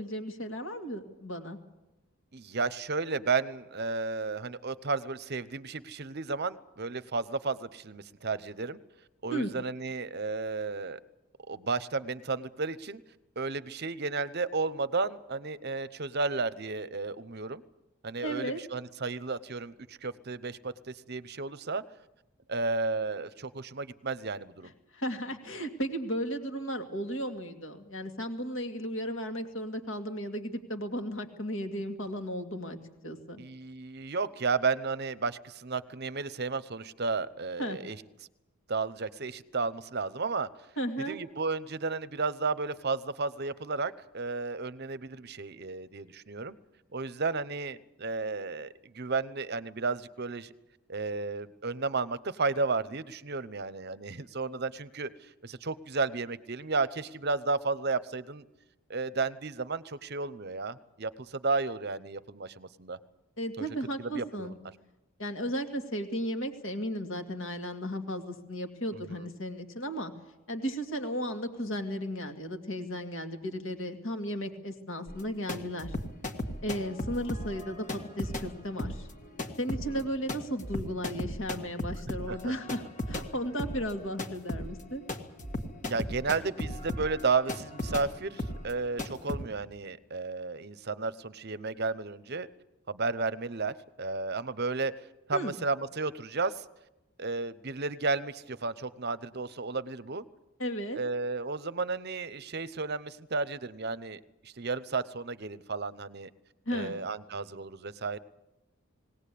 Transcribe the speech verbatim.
Söyleyeceğim bir şeyler var mı bana? Ya şöyle ben eee, hani o tarz böyle sevdiğim bir şey pişirildiği zaman böyle fazla fazla pişirilmesini tercih ederim. O Hıı. yüzden hani eee, o baştan beni tanıdıkları için öyle bir şeyi genelde olmadan hani eee, çözerler diye eee, umuyorum. Hani öyle bir şey Evet. hani sayılı atıyorum üç köfte beş patates diye bir şey olursa eee, çok hoşuma gitmez yani bu durum. Peki böyle durumlar oluyor muydu? Yani sen bununla ilgili uyarı vermek zorunda kaldın mı ya da gidip de babanın hakkını yediğin falan oldu mu açıkçası? İii, yok ya ben hani başkasının hakkını yemeyi de sevmem sonuçta eee, Heh. eşit dağılacaksa eşit dağılması lazım ama Hı dediğim hı. gibi bu önceden hani biraz daha böyle fazla fazla yapılarak eee, önlenebilir bir şey eee, diye düşünüyorum. O yüzden hani eee, güvenli hani birazcık böyle ş eee, önlem almakta fayda var diye düşünüyorum yani. Hani sonradan çünkü mesela çok güzel bir yemek diyelim, "Ya keşke biraz daha fazla yapsaydın." eee, dendiği zaman çok şey olmuyor ya. Yapılsa daha iyi olur yani yapılma aşamasında. Eee, Sonuçta tabii kırk yılda bir yapılıyor haklısın. bunlar. Yani özellikle sevdiğin yemekse eminim zaten ailen daha fazlasını Hı yapıyordur, hani, hı. senin için ama ya düşünsene o anda kuzenlerin geldi ya da teyzen geldi, birileri tam yemek esnasında geldiler. Eee, sınırlı sayıda da patates köfte var. Senin içinde böyle nasıl duygular yeşermeye başlar orada? Ondan biraz bahseder misin? Ya, genelde bizde böyle davetsiz misafir eee, çok olmuyor. Hani, eee, insanlar sonuçta yemeğe gelmeden önce haber vermeliler. Eee, ama böyle tam Hımm. mesela masaya oturacağız, eee, birileri gelmek istiyor falan, çok nadir de olsa olabilir bu. Evet. Eee, o zaman, hani, şey söylenmesini tercih ederim, yani, işte, yarım saat sonra gelin falan, hani, eee, Hıı. anca hazır oluruz vs.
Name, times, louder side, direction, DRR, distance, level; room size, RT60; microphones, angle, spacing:
voice 1, 0.0-1.6 9.3-9.5 18.2-18.6 24.9-32.8 33.0-33.4 37.6-37.8 40.8-41.2 63.4-64.6 65.2-70.1 70.5-75.9 76.6-79.1 79.6-85.0 95.3-95.5 100.6-101.0 106.7-106.9, equal, 60° left, 5 dB, 2.4 m, -35 dB
voice 2, 2.3-8.8 9.2-11.0 11.5-13.0 13.4-17.6 18.0-21.8 22.5-24.7 33.4-38.0 38.7-40.5 41.0-46.6 46.9-50.5 50.9-58.4 58.9-63.0 63.6-63.7 64.0-64.6 68.9-69.3 79.7-80.0 82.1-82.5 85.9-92.5 92.9-94.9 95.3-96.6 97.2-100.2 100.9-106.3 106.7-108.2, right 4 dB, 45° right, 15 dB, 0.8 m, -33 dB
sound 1, 75.1-83.3 83.6-89.4, left 1 dB, 35° left, 1.8 m, -36 dB
20.5 x 18.0 x 8.5 m, 0.95 s
head